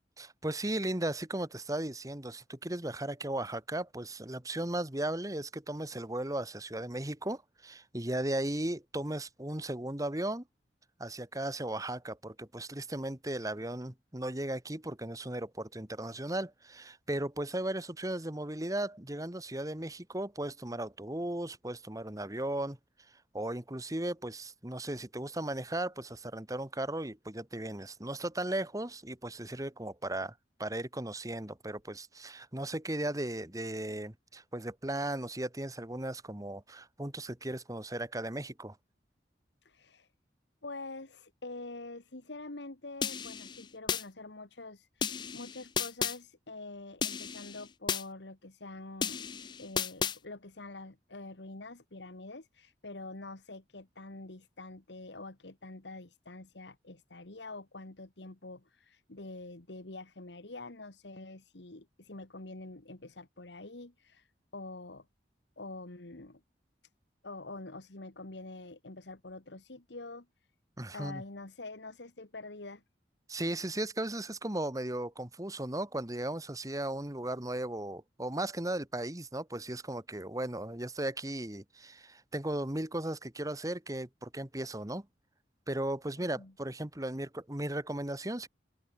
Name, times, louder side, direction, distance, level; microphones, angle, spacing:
voice 1, 0.2-10.4 11.0-22.8 23.3-30.3 30.6-38.8 70.8-71.2 73.3-85.1 85.7-88.5, right 1 dB, 20° right, 1.9 m, -36 dB
voice 2, 39.6-40.1 40.6-49.3 49.6-64.3 64.5-65.1 65.6-66.4 67.2-70.3 70.9-72.8 86.2-86.5, left 2 dB, 75° left, 1.8 m, -46 dB
sound 1, 43.0-44.0 45.0-46.2 47.0-48.0 49.0-50.2, left 7 dB, 25° left, 0.3 m, -34 dB
head